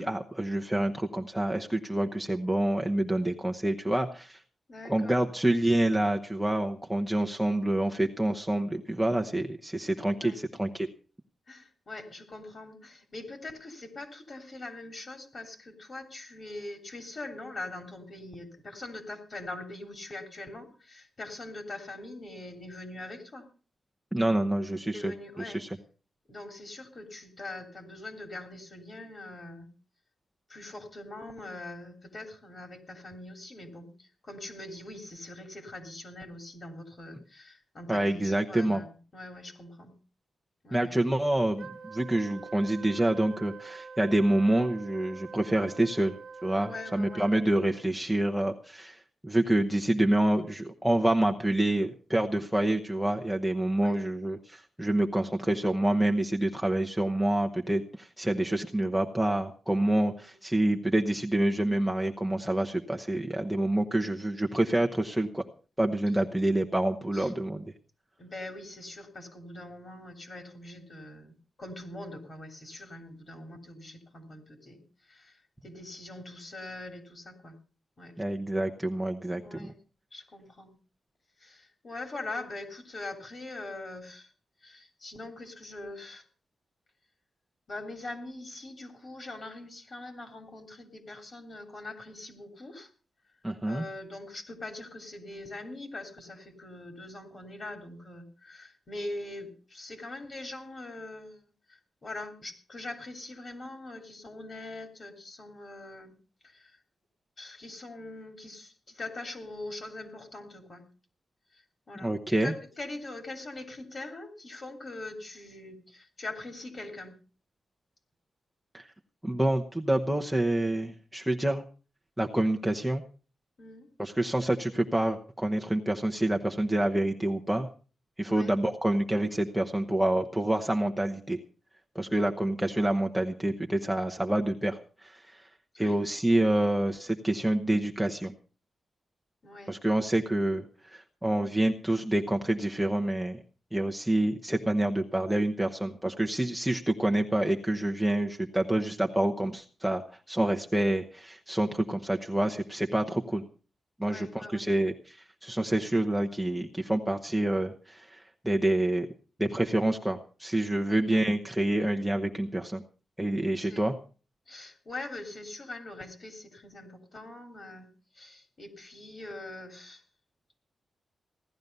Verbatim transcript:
«Ah, je vais faire un truc comme ça, est-ce que tu vois que c'est bon?» Elle me donne des conseils, tu vois? On D'accord. garde ce lien-là, tu vois? On grandit ensemble, on fait tout ensemble et puis voilà, c'est c'est c'est tranquille, Ouais. c'est tranquille. Ouais, je comprends. Mais peut-être que c'est pas tout à fait la même chose parce que toi, tu es, tu es seul, non, là, dans ton pays. Personne de ta, enfin, dans le pays où tu es actuellement, personne de ta famille n'est n'est venu avec toi. Non, non, non, je suis T'es seul, venu, je suis ouais. seul. Donc c'est sûr que tu t'as, t'as besoin de garder ce lien euh, plus fortement, euh, peut-être avec ta famille aussi. Mais bon, comme tu me dis, oui, c'est c'est vrai que c'est traditionnel aussi dans votre, dans ta Ouais, culture. euh, exactement. ouais, ouais, je comprends. Mais Ouais. actuellement, heu, vu que je grandis déjà, donc heu, il y a des moments, je je préfère rester seul, tu vois? Ouais, Ça ouais, me ouais. permet de réfléchir, heu, vu que d'ici demain, je on va m'appeler père de foyer, tu vois? Il y a des moments, où Ouais. je je je vais me concentrer sur moi-même, essayer de travailler sur moi, peut-être s'il y a des choses qui ne va pas, comment si peut-être d'ici demain, je vais me marier, comment ça va se passer? Il y a des moments que je veux je préfère être seul, quoi. Pas besoin d'appeler les parents pour leur demander. Ben oui, c'est sûr, parce qu'au bout d'un moment, tu vas être obligé de, comme tout le monde, quoi, ouais, c'est sûr, hein, au bout d'un moment, tu es obligé de prendre un peu tes, tes décisions tout seul et tout ça, quoi. Ouais, Exactement, ouais, exactement. je comprends. Ouais, voilà, ben écoute, euh, après, euh, sinon, qu'est-ce que je... Bah, mes amis ici, du coup, j'en ai réussi quand même à rencontrer des personnes euh, qu'on apprécie beaucoup. Mmh. Euh, donc, je peux pas dire que c'est des amis parce que ça fait que deux ans qu'on est là, donc... euh, mais c'est quand même des gens... euh, voilà, je- que j'apprécie vraiment, euh, qui sont honnêtes, euh, qui sont, euh, qui sont, qui, s- qui t'attachent aux choses importantes, quoi. Voilà. Et toi, OK. quel est ton- quels sont les critères qui font que tu, tu apprécies quelqu'un? Bon, tout d'abord, c'est, je veux dire, la communication. Mhm. Parce que sans ça, tu peux pas connaître une personne si la personne dit la vérité ou pas. Il faut Ouais, d'abord communiquer avec cette personne pour, avoir- pour voir sa mentalité. Parce que la ouais, communication et la mentalité, peut-être ça, ça va de pair. Et ouais, aussi, euh, cette question d'éducation. ouais, Parce qu'on sait que on vient tous des contrées différentes, mais il y a aussi cette manière de parler à une personne. Parce que si, si je te connais pas et que je viens, je t'adresse juste la parole comme ça, sans respect, sans truc comme ça, tu vois, c'est, c'est pas trop cool. Moi, je ouais, pense ouais, que ouais. c'est, ce sont ces choses-là qui, qui font partie, euh, des, des, des préférences, quoi. Si je veux Ouais. bien créer un lien avec une personne. Et, et chez Ok. toi? Ouais, bah, c'est sûr, hein, le respect, c'est très important. euh, et puis, euh,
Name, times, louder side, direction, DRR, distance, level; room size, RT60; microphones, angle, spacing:
voice 1, 0.0-4.4 4.9-10.9 24.1-25.1 25.5-25.7 37.9-38.8 40.7-46.1 46.4-65.4 65.8-67.6 78.2-79.7 93.4-93.8 112.0-112.5 118.7-118.9 119.2-121.6 122.2-123.0 124.0-127.7 128.2-131.4 131.9-135.4 135.8-138.3 139.7-143.4 143.7-153.4 154.0-159.1 159.4-162.8 163.2-164.0, right 1 dB, 5° right, 2 dB, 0.9 m, -27 dB
voice 2, 4.7-5.2 10.1-10.4 11.5-23.5 24.9-25.6 26.3-29.7 30.5-38.9 39.1-39.9 40.6-40.9 46.6-47.2 53.7-54.0 67.1-67.3 68.2-71.3 71.6-74.8 75.1-77.6 78.0-78.1 79.4-79.7 80.1-80.7 81.4-84.3 84.6-86.2 87.7-92.9 93.6-101.4 101.7-106.1 106.4-106.8 107.4-110.8 111.5-112.1 112.4-117.2 123.6-123.9 128.3-128.5 132.1-132.3 135.7-136.0 139.4-139.7 151.7-151.9 154.0-154.7 160.8-161.2 163.6-164.0 164.5-167.9 168.1-170.0, left 2 dB, 40° left, 6 dB, 3.2 m, -42 dB
Wind instrument woodwind instrument, 41.5-47.9, right 5 dB, 60° right, 1.3 m, -46 dB
16.5 x 12.0 x 5.4 m, 0.38 s
wide cardioid pair, 145°, 0 cm